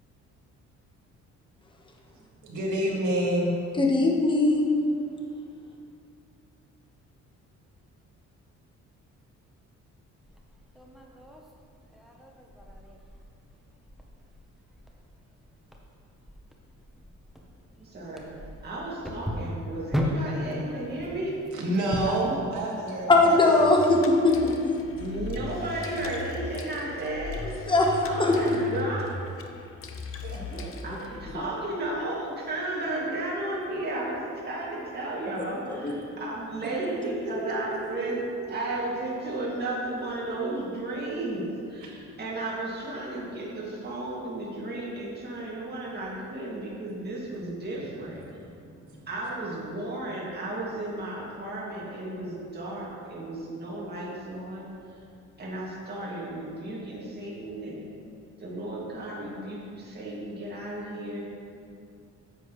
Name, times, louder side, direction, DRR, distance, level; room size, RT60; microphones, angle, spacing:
voice 1, 2.4-3.5 21.5-23.6 30.2-30.9 37.0-37.3 38.0-38.4 49.0-49.1, right 1 dB, 75° right, -3 dB, 1.9 m, -29 dB
voice 2, 3.8-4.7 23.1-24.5 27.7-27.9 28.2-28.6 30.5-30.6 35.5-35.6 35.8-35.9, left 2 dB, 15° left, 0 dB, 1.1 m, -20 dB
Slip steps, 10.2-22.4, left 1 dB, ahead, 0.8 m, -37 dB
voice 3, 17.8-21.4 25.0-27.7 28.0-29.1 30.8-38.2 38.5-48.2 49.1-55.1 55.4-57.8 58.4-61.2, right 2 dB, 35° right, -6 dB, 2.1 m, -34 dB
sound 1, 23.3-31.3, left 3 dB, 45° left, 0.7 m, -38 dB
9.8 x 7.5 x 3.1 m, 2.4 s
cardioid pair, 110°, 29 cm